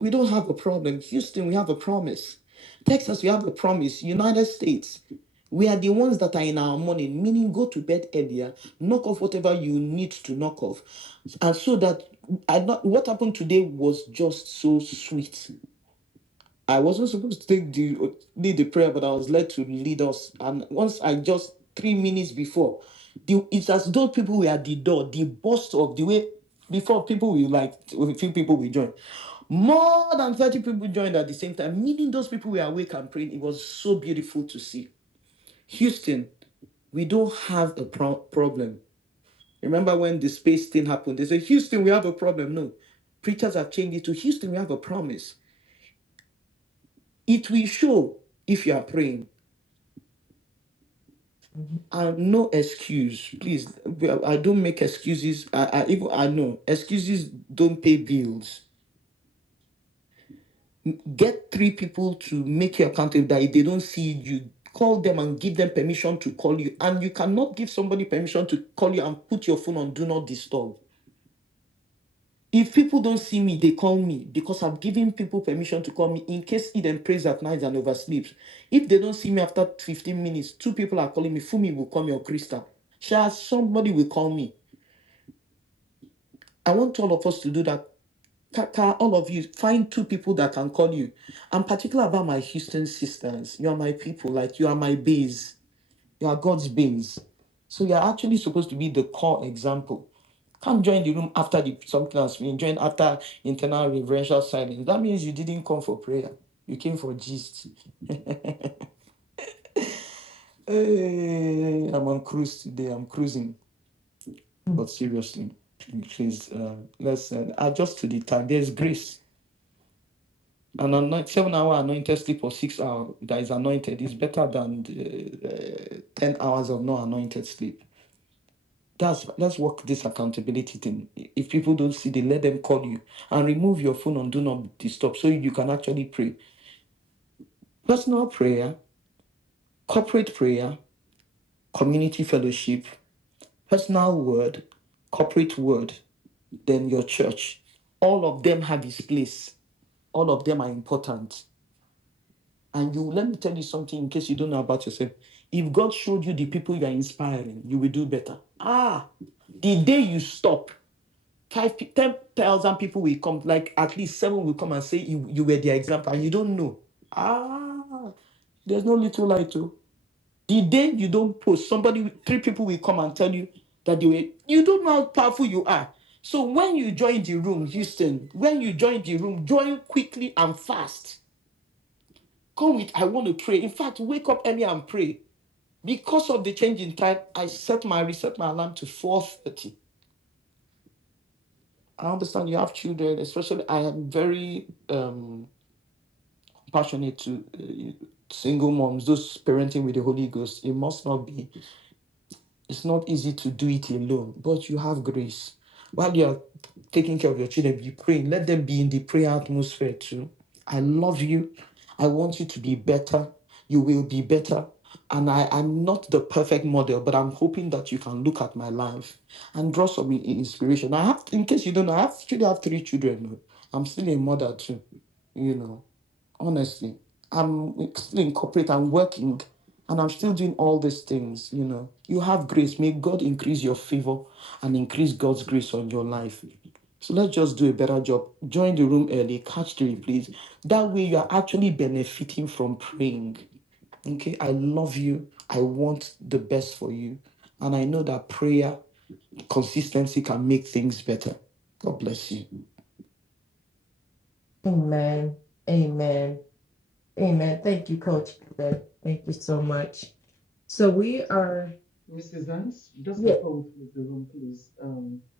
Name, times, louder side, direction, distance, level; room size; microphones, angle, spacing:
voice 1, 0.0-5.0 5.5-12.0 12.3-15.6 16.7-18.1 18.4-21.5 21.8-26.3 26.7-34.9 35.7-36.3 36.9-38.8 39.6-42.7 43.2-45.3 47.3-48.1 48.5-49.3 51.9-58.6 60.9-64.5 64.7-70.7 72.5-82.6 83.0-84.5 86.7-87.8 88.5-95.5 96.2-97.2 97.7-100.0 100.6-106.3 106.7-107.6 108.0-108.7 109.4-110.4 110.7-113.5 114.3-114.4 114.8-115.5 115.9-119.2 120.7-127.7 129.0-136.3 136.7-136.8 137.9-138.7 139.9-140.8 141.7-143.0 143.7-144.6 145.1-146.0 146.7-147.5 148.0-149.5 150.1-151.4 152.7-155.1 155.5-159.0 159.6-160.6 161.5-166.7 167.1-168.1 168.7-169.7 170.5-173.5 173.9-175.9 176.2-181.2 182.6-185.1 185.8-189.7 192.0-194.6 194.9-195.5 196.7-197.9 198.3-201.8 202.7-205.5 205.8-206.4 206.9-210.3 210.7-211.7 212.0-213.3 213.7-214.7 215.1-223.4 223.7-224.8 225.4-225.8 226.4-226.9 227.3-229.4 229.9-236.4 237.0-243.5 244.0-247.2 247.6-248.8 249.3-251.4 251.8-252.6, right 2 dB, 30° right, 0.3 m, -24 dB
voice 2, 254.6-255.3 255.7-256.4 257.2-260.1 260.7-261.7 263.2-263.4, left 1 dB, 15° left, 0.7 m, -24 dB
voice 3, 262.1-265.2, equal, 50° left, 1.5 m, -35 dB
6.2 x 5.2 x 3.3 m
head